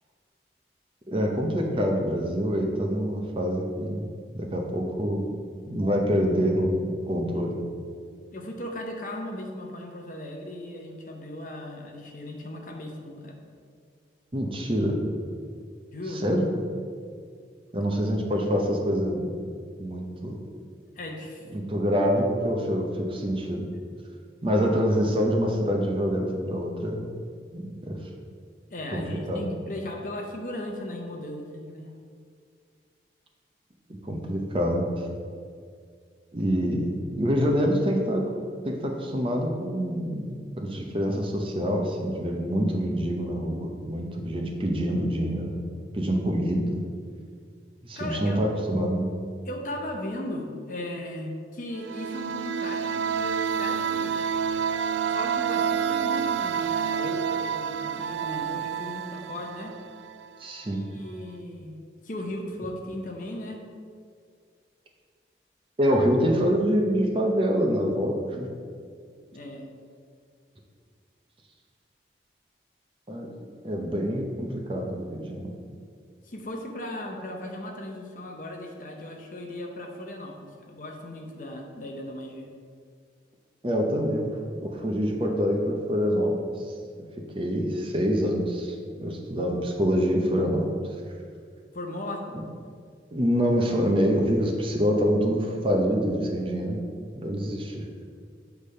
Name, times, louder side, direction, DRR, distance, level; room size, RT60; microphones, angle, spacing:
voice 1, 1.1-5.2 5.7-7.6 14.3-15.0 16.2-16.5 17.7-20.5 21.5-23.7 24.4-27.1 27.5-28.0 28.9-29.0 29.3-29.5 34.0-35.0 36.3-38.3 38.6-46.8 47.8-49.1 60.4-60.8 65.8-68.5 73.1-73.3 73.6-75.5 83.6-84.2 84.5-86.4 87.3-90.7 93.1-96.8 97.2-97.9, equal, 30° right, 1 dB, 0.7 m, -26 dB
voice 2, 8.3-13.4 15.9-16.2 21.0-21.4 28.7-31.9 48.0-48.4 49.4-54.3 55.1-59.8 60.7-61.8 62.0-63.6 69.3-69.7 76.2-82.5 91.7-92.3, left 1 dB, 45° left, 2 dB, 0.8 m, -37 dB
sound 1, 51.7-60.3, right 7 dB, 85° right, 0.3 m, -28 dB
8.2 x 3.5 x 5.5 m, 2.1 s
head